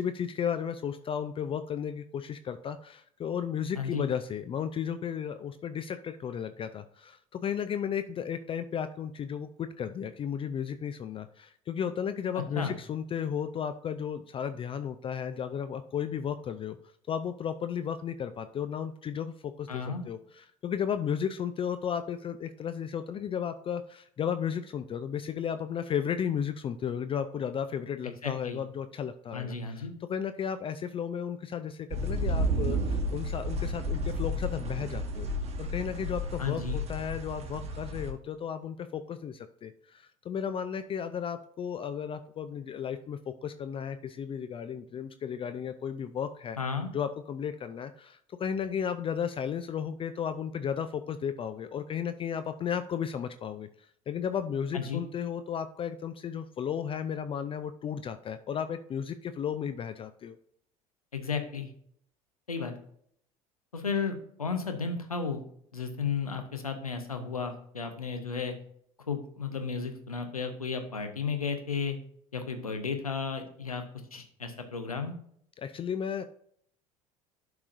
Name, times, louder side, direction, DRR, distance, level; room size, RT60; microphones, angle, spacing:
voice 1, 0.0-16.8 17.1-35.3 35.6-46.6 46.9-60.4 75.6-76.2, left 8 dB, 30° left, 11 dB, 0.4 m, -34 dB
voice 2, 19.7-20.0 28.0-28.6 29.3-29.9 36.4-36.8 46.6-46.9 54.7-55.0 61.1-61.7 62.5-62.7 63.7-65.4 65.7-68.6 69.1-72.0 72.3-73.8 74.1-75.1, left 5 dB, 90° left, 6 dB, 0.9 m, -33 dB
sound 1, 31.9-38.1, equal, 35° right, 1.4 m, -32 dB
11.5 x 4.8 x 2.6 m, 0.65 s
figure-of-eight pair, 65°, 18 cm